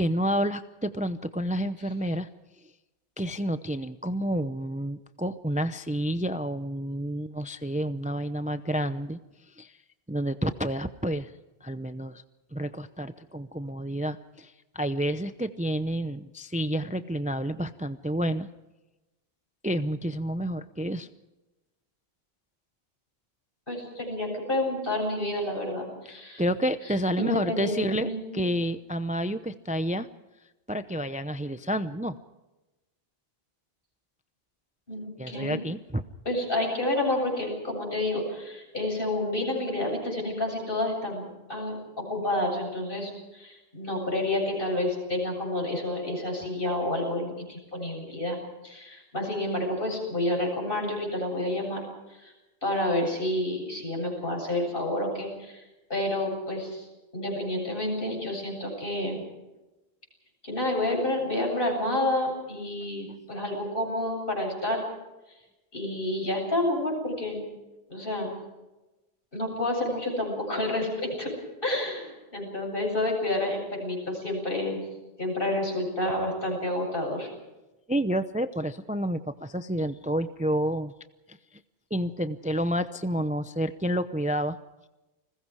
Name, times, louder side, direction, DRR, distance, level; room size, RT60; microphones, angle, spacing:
voice 1, 0.0-2.3 3.2-9.2 9.6-9.7 10.1-11.3 11.6-12.2 12.5-18.5 19.6-21.1 26.1-30.1 30.7-32.2 35.2-36.0 77.9-80.9 81.3-81.4 81.9-84.6, equal, 10° right, 11 dB, 0.6 m, -29 dB
voice 2, 23.7-26.4 27.2-28.2 34.9-35.7 36.2-48.4 48.6-51.8 52.1-52.3 52.6-55.6 55.9-56.9 57.1-59.2 60.4-64.8 65.7-67.5 67.9-68.3 69.3-71.3 71.6-74.8 75.2-77.3, left 1 dB, 60° left, 0 dB, 8.3 m, -29 dB
29.5 x 20.5 x 4.9 m, 1.0 s
omnidirectional pair, 1.0 m